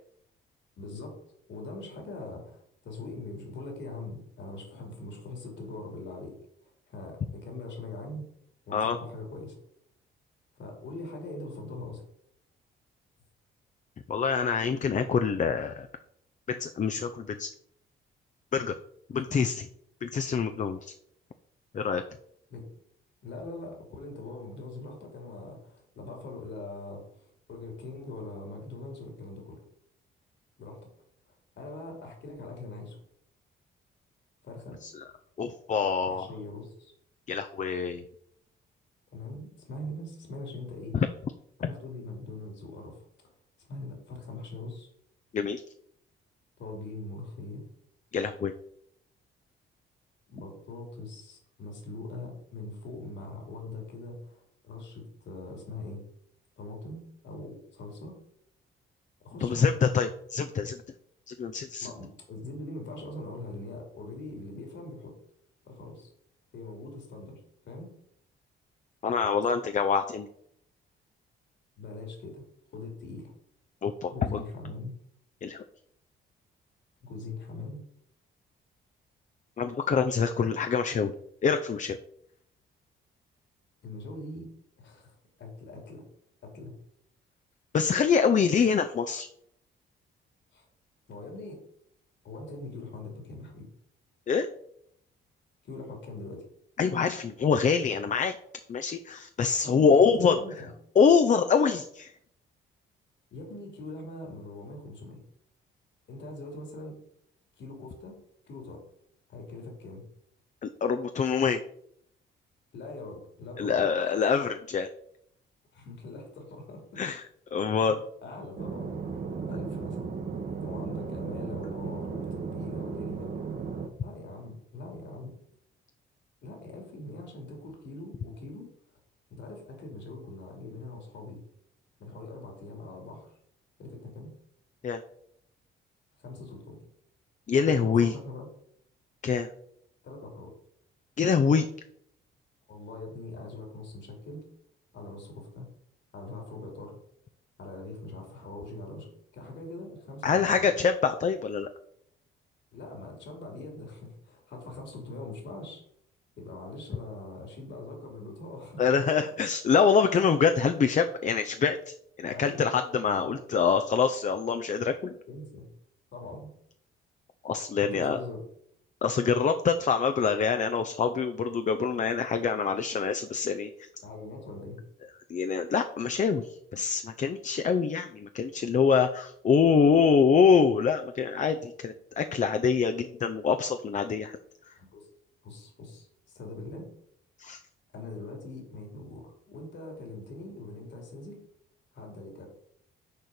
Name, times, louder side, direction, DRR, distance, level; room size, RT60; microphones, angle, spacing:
voice 1, 0.8-1.2 1.5-6.4 6.6-8.3 8.7-9.6 10.6-12.0 19.3-19.4 22.5-22.7 23.2-29.6 30.6-30.8 31.6-33.0 34.4-34.8 36.0-36.9 39.1-41.0 41.6-43.0 43.6-44.9 46.6-47.6 50.3-56.0 56.6-58.2 59.2-59.7 61.8-65.2 65.6-66.1 66.5-67.9 71.8-72.5 72.7-73.3 74.1-74.9 77.0-77.8 80.4-80.6 83.8-84.5 84.8-86.0 86.4-86.8 90.5-90.6 91.1-91.6 92.2-93.7 95.6-96.4 99.6-100.7 103.3-105.2 106.1-107.0 107.6-108.2 108.5-108.8 109.3-110.0 112.7-113.9 115.7-116.8 117.7-117.9 118.2-120.0 120.6-123.3 124.0-125.4 126.4-128.7 129.3-131.4 132.0-133.3 133.8-134.3 136.2-136.9 137.5-138.5 140.0-140.5 142.7-144.5 144.9-145.7 146.1-147.0 147.6-150.7 152.7-155.8 156.4-158.8 159.2-159.3 162.3-162.7 163.1-163.4 165.3-165.7 166.1-166.5 167.8-168.4 174.0-174.8 184.8-185.1 185.4-186.9 187.9-191.4 191.9-192.5, left 2 dB, 65° left, 2 dB, 2.8 m, -42 dB
voice 2, 14.1-15.9 16.5-17.5 18.5-18.7 19.1-19.5 20.0-20.9 21.7-22.0 34.8-35.0 35.4-36.3 37.3-38.0 41.6-41.7 45.3-45.6 48.1-48.5 59.4-60.8 61.3-61.9 69.0-70.3 73.8-74.4 75.4-75.6 79.6-81.1 81.4-82.0 87.7-89.3 94.3-94.5 96.8-98.3 98.7-100.4 101.0-102.1 110.6-111.6 113.6-114.9 117.0-117.2 117.5-118.0 134.8-135.0 137.5-138.1 139.2-139.5 141.2-141.7 150.2-151.7 158.8-165.1 167.4-168.2 169.0-173.7 175.3-184.4 184.7-184.8 187.4-187.6, left 6 dB, 40° left, 8 dB, 0.6 m, -25 dB
sound 1, 118.6-123.9, right 5 dB, 45° right, 1.1 m, -35 dB
6.6 x 4.4 x 6.5 m, 0.70 s
cardioid pair, 90°, 20 cm